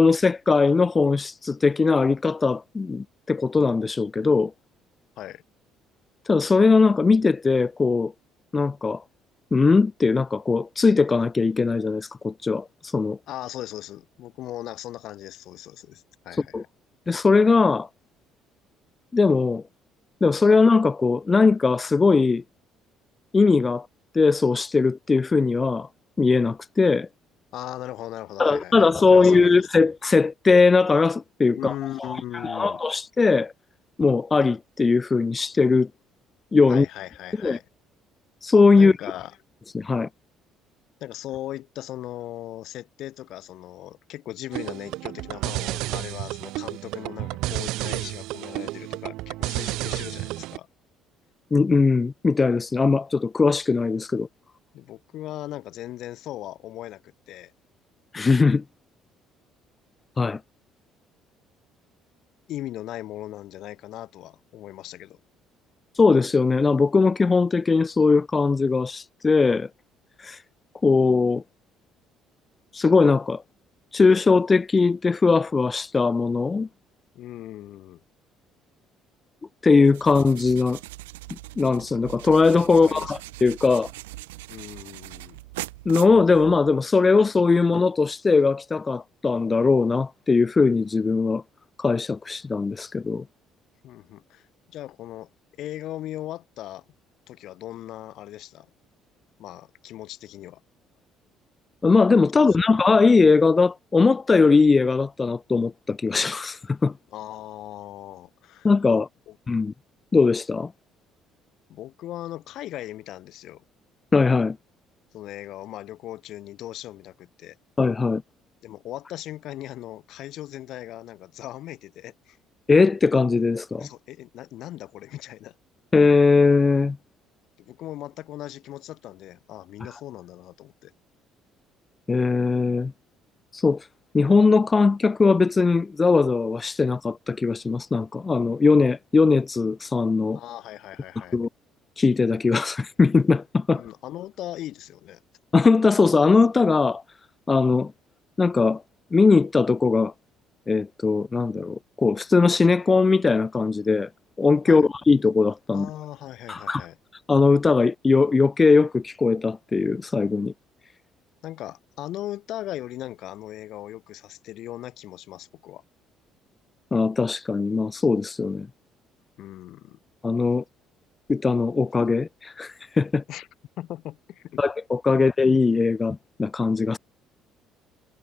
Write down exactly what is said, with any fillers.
の世界の本質的なあり方ってことなんでしょうけど、はい、ただそれがなんか見ててこうなんかんってなんかこうついていかなきゃいけないじゃないですか、こっちは。そのああ、そうですそうです。僕もなんかそんな感じです。そうですそうですそうです。はいはい、そうでそれがでもでもそれはなんかこう何かすごい意味があってそうしてるっていうふうには見えなくて、ああなるほどなるほど。ただ、ただそういうせ設定だからっていうか、そういうものとしてもうありっていうふうにしてるように、はいはいはいはい、そういうですね、はい。なんかそういったその設定とかその結構ジブリの熱狂的なもの、あれはその監督のなんか強烈な意志が込められてるとか結構説明してるじゃないですか。うん、うん、みたいですね。あんまちょっと詳しくないですけど。僕はなんか全然そうは思えなくってはい意味のないものなんじゃないかなとは思いましたけど。そうですよね。な僕も基本的にそういう感じがして、こうすごいなんか抽象的でふわふわしたものうんっていう感じな、なんですよね。だから捉えどころがないっていうかのでもまあでもそれをそういうものとして描きたかったんだろうなっていうふうに自分は解釈したんですけど。うんうん、じゃあこの映画を見終わった時はどんなあれでした？まあ気持ち的には。まあでも多分なんかあいい映画だ思ったよりいい映画だったなと思った気がしますああ。なんか、うん、どうでした？僕はあの海外で見たんですよ。はいはい。その映画をまあ旅行中にどうしても見たくって。はいはい。でも終わった瞬間にあの会場全体がなんかざわめいてて。えって感じですか？そうえな、なんだこれみたいな。へえ。僕も全く同じ気持ちだったんで、ああみんなそうなんだなと思って。へえ。そう日本の観客は別にざわざわはしてなかった気がします。なんかあの米米津さんの曲を聴いてた気がするみんな。うん、あの歌いいですよね。あの歌そうそうあの歌があのなんか見に行ったとこがえっとなんだろうこう普通のシネコンみたいな感じで音響がいいとこだったんで、あ、はいはいはいはい、あの歌がよ余計よく聞こえたっていう最後に。なんかあの歌がよりなんかあの映画をよくさせてるような気もします僕は。あ確かにまあそうですよね。うん。あの歌のおかげおかげでいい映画な感じが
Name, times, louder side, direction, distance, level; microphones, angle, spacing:
voice 1, 0.0-4.5 6.3-8.1 8.5-9.0 9.5-13.2 16.5-16.6 17.1-17.9 19.1-19.6 20.2-22.4 23.3-23.9 24.1-25.9 26.2-27.1 28.4-31.7 32.0-32.2 32.4-33.5 34.0-35.9 36.5-36.9 37.4-37.6 38.4-39.0 39.7-40.1 51.5-54.3 58.1-58.6 60.2-60.4 66.0-69.7 70.2-70.4 70.8-71.4 72.7-73.4 73.9-76.7 79.6-80.8 81.6-83.9 85.9-91.4 91.8-93.2 101.8-106.9 108.6-109.1 109.5-109.7 110.1-110.7 114.1-114.6 117.8-118.2 122.7-123.9 125.9-127.0 132.1-132.9 133.5-133.8 134.1-140.4 141.3-141.5 142.0-143.8 145.5-147.0 147.5-147.9 148.4-148.8 149.1-150.1 150.7-154.1 154.4-155.9 156.5-156.8 157.3-160.5 166.9-168.7 170.2-170.6 171.3-173.2 174.6-177.0, left 4 dB, 30° left, 0.7 m, -20 dB
voice 2, 13.3-16.5 27.5-29.6 31.5-32.8 36.7-37.6 38.8-39.4 41.0-50.7 54.7-57.5 62.5-65.2 77.1-78.0 82.9-83.1 84.5-85.4 93.8-95.3 95.6-96.8 97.3-98.7 99.4-100.6 102.4-102.8 107.1-108.7 109.3-109.4 111.7-113.6 115.1-117.6 118.6-122.4 123.8-125.5 127.6-130.9 140.3-141.4 143.7-145.2 154.7-154.8 155.7-157.0 161.4-165.8 169.4-170.0 173.3-173.5 173.8-174.6, left 14 dB, 65° left, 1.1 m, -38 dB
sound 1, 44.5-50.6, right 18 dB, 75° right, 1.5 m, -31 dB
sound 2, 79.8-86.8, right 19 dB, 90° right, 2.7 m, -41 dB
hypercardioid pair, 60°, 0 cm